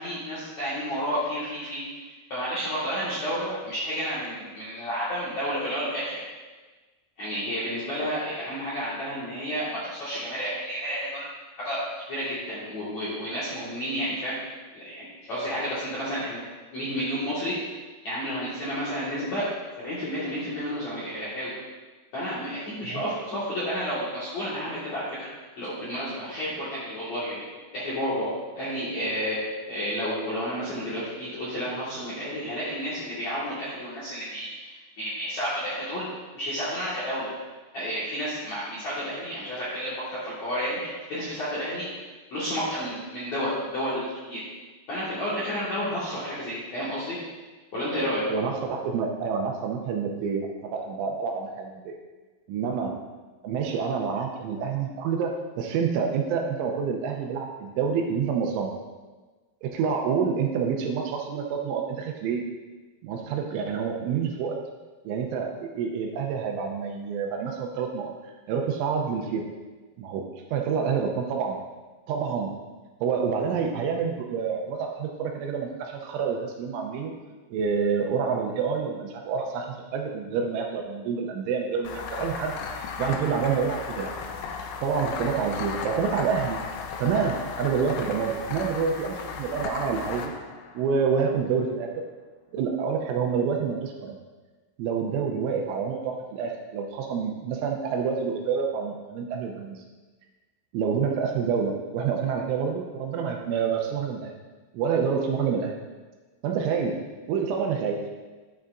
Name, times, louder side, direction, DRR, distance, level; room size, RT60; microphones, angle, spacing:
voice 1, 0.0-6.2 7.2-11.2 11.6-11.8 12.1-14.3 14.7-16.4 16.7-17.7 18.0-19.5 19.8-21.5 22.1-25.3 25.6-27.4 27.7-36.0 36.3-37.3 37.7-41.9 42.3-44.4 44.9-47.2 47.7-48.2, equal, 60° left, -10 dB, 1.9 m, -31 dB
voice 2, 48.3-51.9 52.5-53.0 53.4-58.7 59.6-62.4 63.0-64.6 65.1-68.1 68.5-69.4 70.0-70.2 70.5-71.6 72.1-72.5 73.0-77.1 77.5-82.6 83.0-84.2 84.8-86.6 87.0-90.3 90.8-92.0 92.5-94.2 94.8-99.8 100.7-104.3 104.7-105.7 106.4-107.0 107.3-108.0, right 6 dB, 85° right, 2 dB, 3.0 m, -28 dB
sound 1, 81.8-91.2, left 5 dB, 80° left, 3.1 m, -35 dB
12.0 x 7.5 x 2.5 m, 1.3 s
omnidirectional pair, 5.8 m